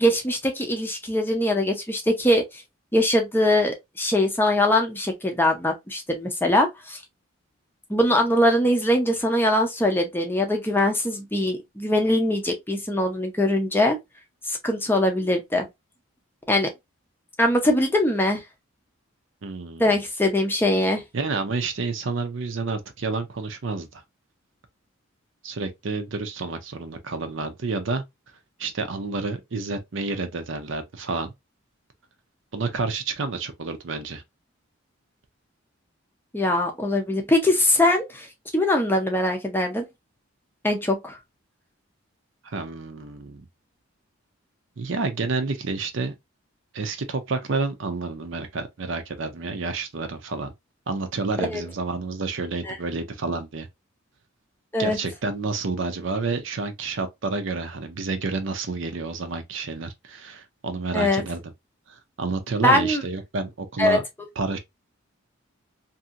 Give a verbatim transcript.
geçmişteki ilişkilerini ya da geçmişteki yaşadığı şeyi sana yalan bir şekilde anlatmıştır mesela. Bunun anılarını izleyince sana yalan söylediğini ya da güvensiz bir, güvenilmeyecek bir insan olduğunu görünce sıkıntı olabilirdi. Yani anlatabildim mi Hmm. demek istediğim şeyi? Yani ama işte insanlar bu yüzden artık yalan konuşmazdı. Sürekli dürüst olmak zorunda kalırlardı ya da işte anıları izletmeyi reddederlerdi falan. Buna karşı çıkan da çok olurdu bence. Ya olabilir. Peki sen kimin anılarını merak ederdin en çok? Hmm. Ya genellikle işte eski toprakların anılarını merak, merak ederdim ya yaşlıların falan. Anlatıyorlar ya bizim Evet, zamanımızda şöyleydi böyleydi falan diye. evet. Gerçekten nasıldı acaba ve şu anki şartlara göre hani bize göre nasıl geliyor o zamanki şeyler. Onu merak Evet. ederdim. Anlatıyorlar ya Ben işte yok ben okula evet. para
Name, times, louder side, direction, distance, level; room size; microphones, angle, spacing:
voice 1, 0.0-2.4 2.9-7.0 7.9-14.0 14.5-15.7 16.5-16.7 17.4-18.4 19.8-21.0 36.3-38.3 38.5-39.8 40.6-41.2 51.5-51.6 52.7-52.8 54.7-55.0 60.9-61.2 62.6-63.0 63.8-64.0, left 1 dB, 10° left, 0.6 m, -22 dB
voice 2, 19.4-20.0 21.1-24.0 25.4-28.0 28.6-31.3 32.5-34.2 42.4-43.5 44.8-46.2 46.7-50.5 50.9-53.7 54.8-61.4 61.9-64.0 64.4-64.6, right 3 dB, 65° right, 0.6 m, -29 dB
2.8 x 2.7 x 2.4 m
head